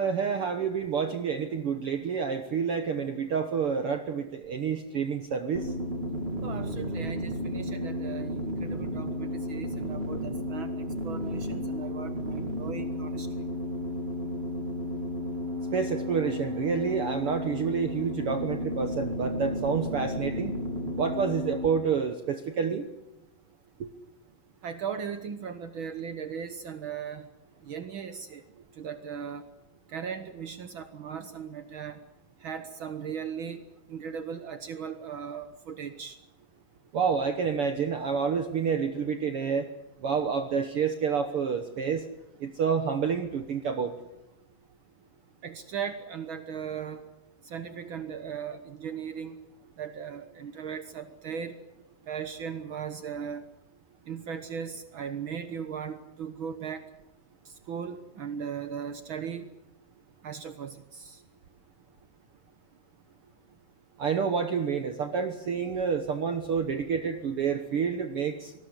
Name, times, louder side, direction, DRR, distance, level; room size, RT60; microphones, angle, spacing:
voice 1, 0.0-5.7 15.7-20.5 21.0-22.8 23.8-23.9 36.9-39.7 40.0-42.0 42.4-43.9 64.0-68.5, right 6 dB, 65° right, 8 dB, 1.4 m, -28 dB
sound 1, 5.5-21.7, left 1 dB, 20° right, 1.9 m, -33 dB
voice 2, 6.4-13.3 24.6-27.3 27.6-28.4 28.8-29.4 29.9-32.0 32.4-33.6 33.9-36.2 45.4-47.0 47.5-49.3 49.8-51.5 52.1-53.4 54.1-56.8 57.7-59.5 60.2-61.2, right 7 dB, 90° right, 9 dB, 1.1 m, -38 dB
25.0 x 19.5 x 8.2 m, 0.92 s
omnidirectional pair, 4.0 m